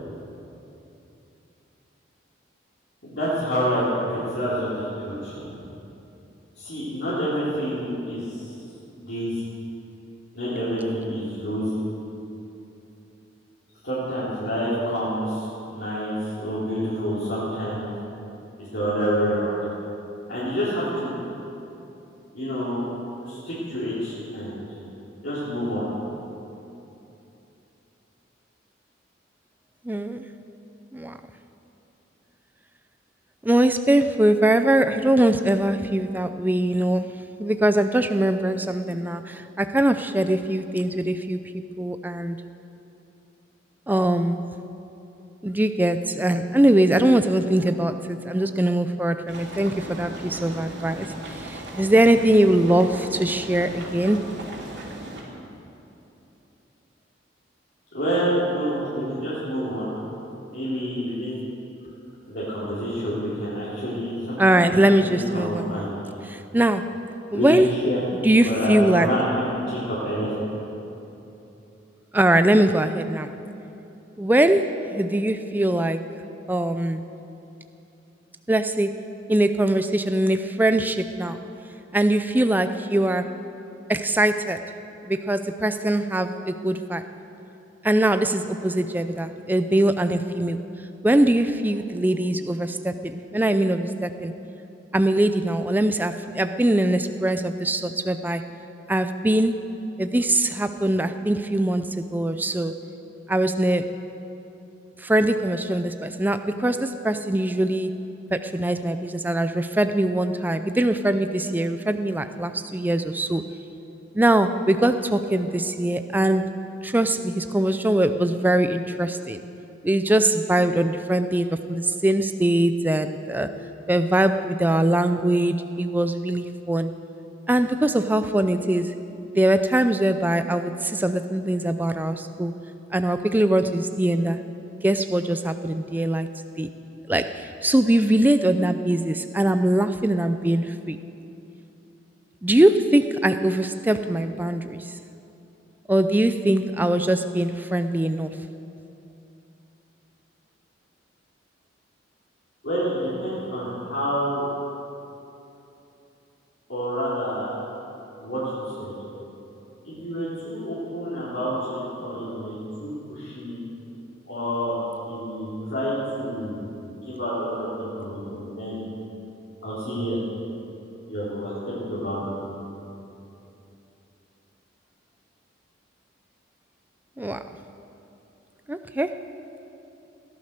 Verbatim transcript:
That's how life operates. That's what I do actually. See, not everything is daisy. Not everything is rosy. Sometimes life comes nice or beautiful. Sometimes it's the other way around. And you just have to, you know, stick to it and just move on. Hmm. Wow. Well, it's painful. If I ever, I don't want to ever feel that way, you know, because I'm just remembering something now. I kind of shared a few things with a few people, and um, do you get? And anyways, I don't want to even think about it. I'm just gonna move forward from it. Thank you for that piece of advice. Is there anything you would love to share again? Well, no, we can just move on. Maybe within the conversation, we can actually All something right, let me just come move up on. and Now, really when share. do you But I, feel I like? wanna think of anything. All right, let me go ahead now. When do you feel like, um, let's say, in a conversation, in a friendship now, and you feel like you are excited because the person have a good vibe, and now this is opposite gender, a male and a female. When do you feel the lady is overstepping? When I mean overstepping, I'm a lady now, or let me say I've, I've been in an experience of this sort whereby I've been. This happened, I think, a few months ago or so. I was in a friendly conversation with this person. Now, because this person usually patronized my business and has referred me one time, he didn't refer me this year, he referred me like last two years or so. Now, we got talking this year, and trust me, his conversation wa- was very interesting. We just vibed on different things, but from the same states, and uh, we vibed with our language. It was really fun. And because of how fun it is, there are times whereby I would see some certain things about our school, and I'll quickly run to his D M that, guess what just happened in D L I today? Like, so we relate on that basis, and I'm laughing and I'm being free. Do you think I overstepped my boundaries? Or do you think I was just being friendly enough? Well, it depends on how, or rather, what you said. If you were too open about it, or if you were too pushy, or if you try to give out a lot of information, then I'll say yes, you have overstepped your boundary. Wow. Okay.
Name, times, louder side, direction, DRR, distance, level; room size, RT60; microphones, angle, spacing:
voice 1, 3.0-5.5 6.6-8.5 9.1-9.4 10.3-11.7 13.8-17.9 18.6-19.5 20.3-21.1 22.3-22.8 23.3-24.7 25.2-25.8 57.9-59.9 60.5-61.4 62.3-64.8 65.0-66.0 67.3-68.0 68.4-70.5 152.6-154.5 156.7-157.5 158.2-158.9 159.8-162.5 162.8-163.6 164.3-164.8 165.1-166.7 167.0-168.9 169.6-170.2 171.1-172.3, equal, 65° left, -10 dB, 3.6 m, -28 dB
voice 2, 29.8-30.3 30.9-31.2 33.4-41.5 41.8-42.4 43.9-44.4 45.4-54.3 64.4-65.8 66.2-66.9 67.3-67.8 68.2-69.1 72.1-73.3 74.2-76.1 76.5-77.1 78.5-79.0 79.3-81.4 81.9-83.4 83.9-84.7 85.0-87.1 87.8-90.6 91.0-94.3 94.9-98.5 98.9-99.7 100.0-102.8 103.3-104.0 105.0-108.0 108.3-113.5 114.1-116.5 116.8-119.4 119.8-123.6 123.9-126.9 127.5-129.0 129.3-132.6 132.9-134.4 134.8-136.3 136.6-136.7 137.1-141.0 142.4-144.9 145.9-148.4 177.2-177.5 178.7-179.3, right 1 dB, 10° right, 9 dB, 0.4 m, -22 dB
sound 1, 49.3-55.2, right 1 dB, 70° right, 3.0 m, -37 dB
17.0 x 11.5 x 6.6 m, 2.9 s
head